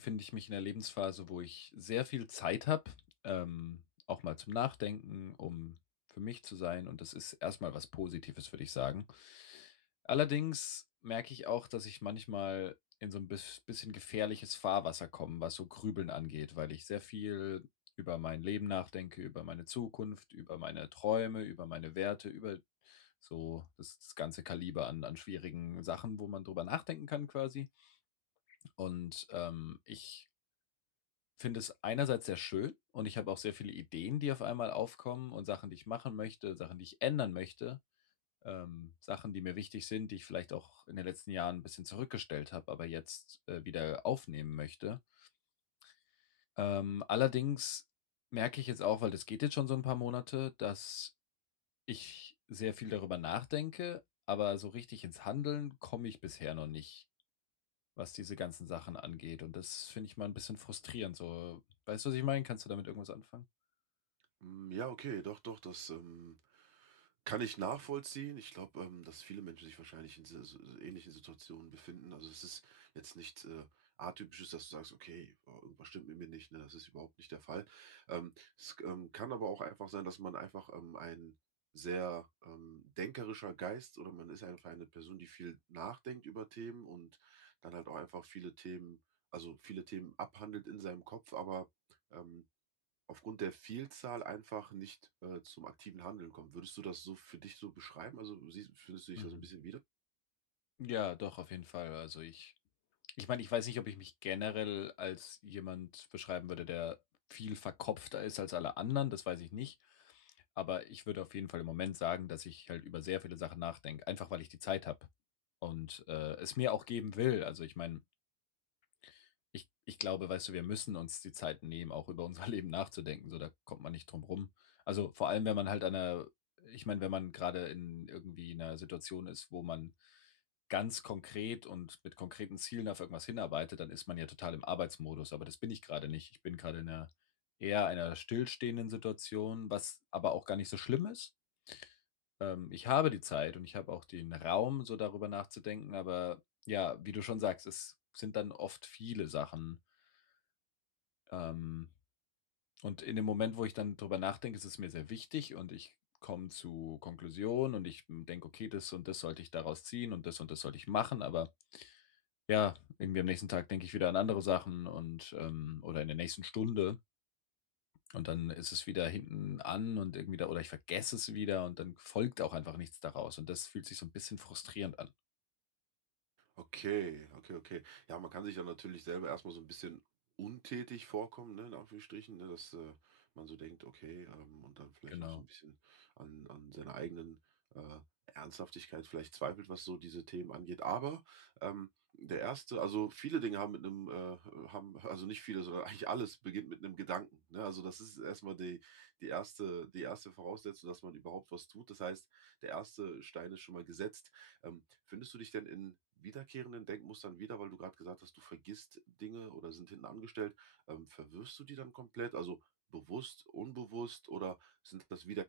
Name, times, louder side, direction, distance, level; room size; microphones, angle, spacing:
voice 1, 0.0-2.9 3.2-3.8 4.1-5.7 6.1-9.7 10.1-12.7 13.0-17.7 18.0-22.6 22.9-27.7 28.8-30.2 31.4-37.8 38.4-45.0 45.8-45.9 46.6-47.8 48.3-51.1 51.9-54.0 54.3-57.0 58.0-61.6 61.9-63.4 99.2-99.4 100.8-102.5 103.2-107.0 107.3-109.7 110.0-110.2 110.6-114.9 115.6-118.0 119.0-119.2 119.5-124.5 124.9-126.3 126.6-130.2 130.7-137.1 137.6-141.3 141.7-141.9 142.4-146.4 146.7-149.8 151.3-151.9 152.8-155.9 156.2-162.0 162.5-167.0 168.1-175.1 185.1-185.4, left 10 dB, 90° left, 0.9 m, -38 dB
voice 2, 64.4-73.7 74.0-81.3 81.7-89.0 89.3-91.6 92.1-92.4 93.1-95.0 95.2-99.8 176.7-180.0 180.4-187.4 187.7-188.0 188.3-191.9 192.2-204.8 205.1-212.6 212.9-215.4, right 7 dB, 85° right, 1.1 m, -44 dB
3.7 x 2.9 x 2.4 m
omnidirectional pair, 1.1 m